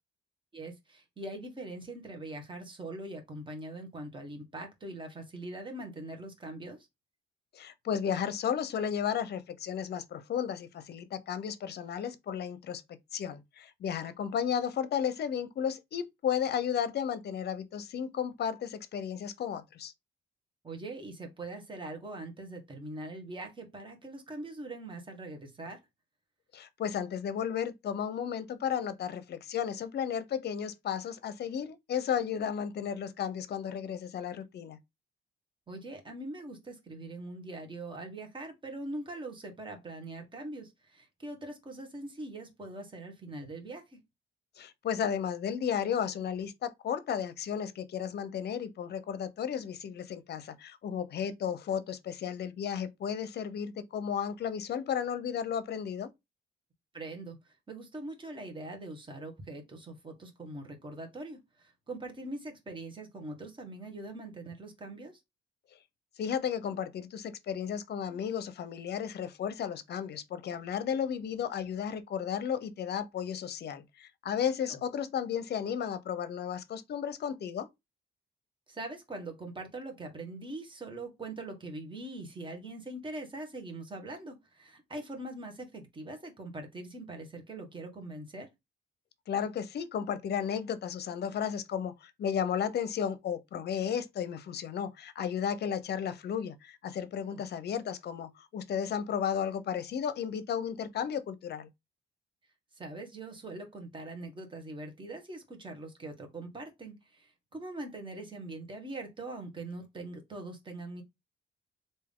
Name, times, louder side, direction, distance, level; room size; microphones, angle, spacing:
voice 1, 0.5-6.9 20.6-25.8 35.7-44.0 56.9-65.2 74.6-74.8 78.7-88.5 97.3-97.4 102.7-111.0, right 2 dB, 25° right, 1.3 m, -42 dB
voice 2, 7.5-12.8 13.1-19.9 26.5-34.8 44.6-56.1 66.2-77.7 89.3-101.7, left 8 dB, 55° left, 0.6 m, -34 dB
3.4 x 2.7 x 3.5 m
cardioid pair, 90°, 20 cm